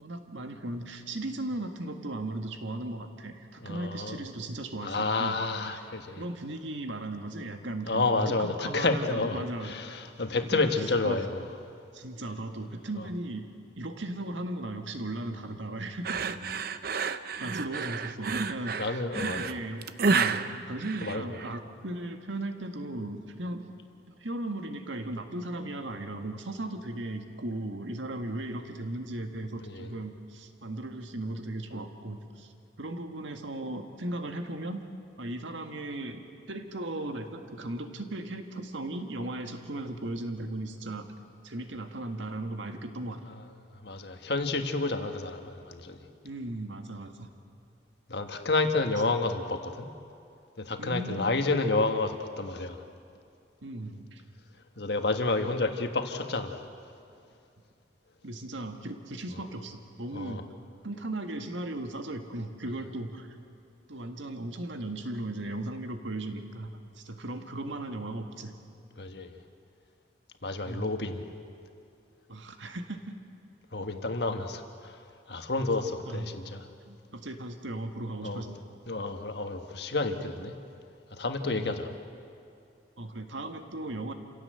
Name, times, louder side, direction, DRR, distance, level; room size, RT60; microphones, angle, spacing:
voice 1, 0.0-5.4 6.2-9.8 10.5-11.2 11.9-13.5 13.7-16.4 17.4-19.0 19.4-23.6 24.2-32.5 32.8-34.8 35.2-36.2 36.5-41.1 41.4-43.2 46.2-47.3 50.8-51.4 53.6-54.2 58.2-60.4 60.8-63.3 63.9-68.5 70.6-70.9 72.3-73.1 75.5-76.4 76.8-78.6 81.5-81.8 83.0-84.1, right 1 dB, 80° right, 6 dB, 1.8 m, -37 dB
voice 2, 3.6-4.2 4.8-6.2 7.8-11.4 13.0-13.1 18.8-19.5 21.0-21.2 29.6-29.9 43.8-46.0 48.1-49.9 50.6-52.8 54.8-56.6 60.1-60.4 69.0-69.3 70.4-71.2 73.7-75.0 75.3-76.6 78.2-78.4 78.9-80.5 81.1-81.9, left 3 dB, 60° left, 6 dB, 1.6 m, -30 dB
sound 1, 16.0-21.6, right 4 dB, 50° right, 0.7 m, -30 dB
28.5 x 17.0 x 7.8 m, 2.4 s
head